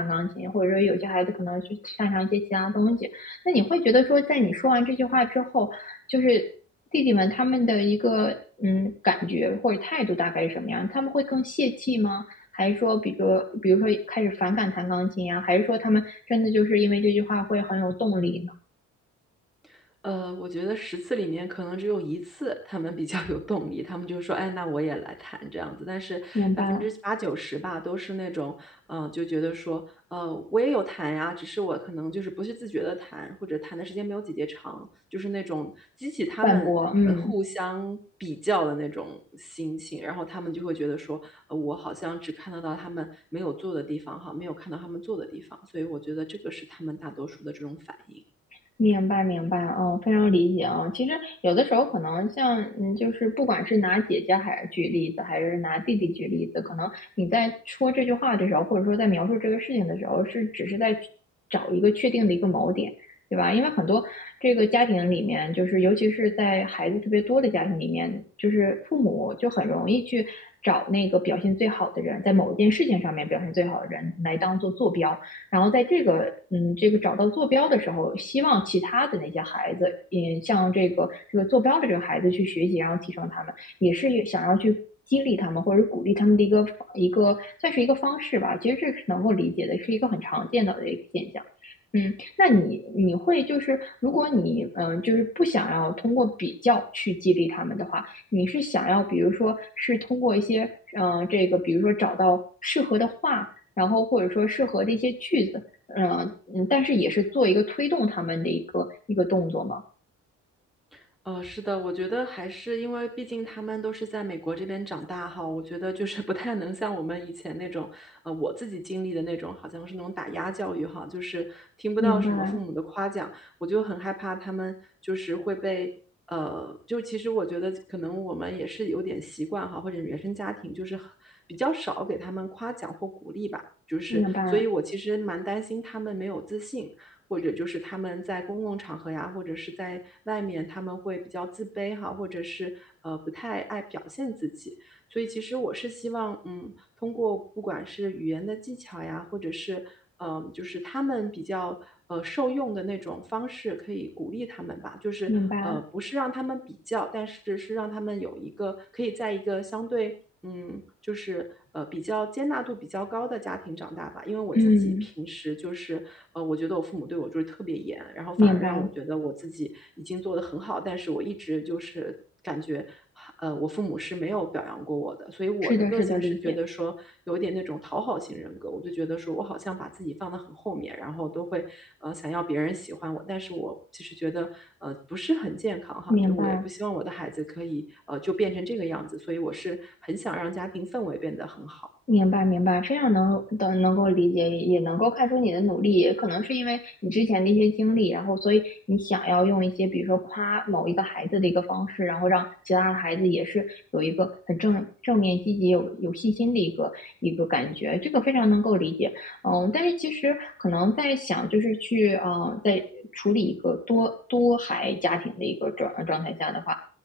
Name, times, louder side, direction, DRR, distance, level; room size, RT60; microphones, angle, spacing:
voice 1, 0.0-6.4 6.9-18.5 26.3-26.9 36.4-37.3 48.8-61.0 61.5-62.9 63.3-84.8 85.1-103.5 103.8-105.6 105.9-109.8 122.0-122.6 134.1-134.6 155.3-155.8 164.5-165.1 168.4-168.9 175.6-176.5 186.1-186.6 192.1-216.7, left 2 dB, 25° left, 5 dB, 2.8 m, -24 dB
voice 2, 19.6-29.8 30.1-36.7 37.0-45.5 45.7-47.8 48.1-48.2 110.9-124.7 125.0-125.9 126.3-133.6 133.9-146.7 147.0-160.1 160.4-161.4 161.7-172.1 172.4-191.9, right 2 dB, ahead, 2 dB, 2.9 m, -32 dB
18.5 x 11.0 x 3.4 m, 0.37 s
cardioid pair, 90°, 30 cm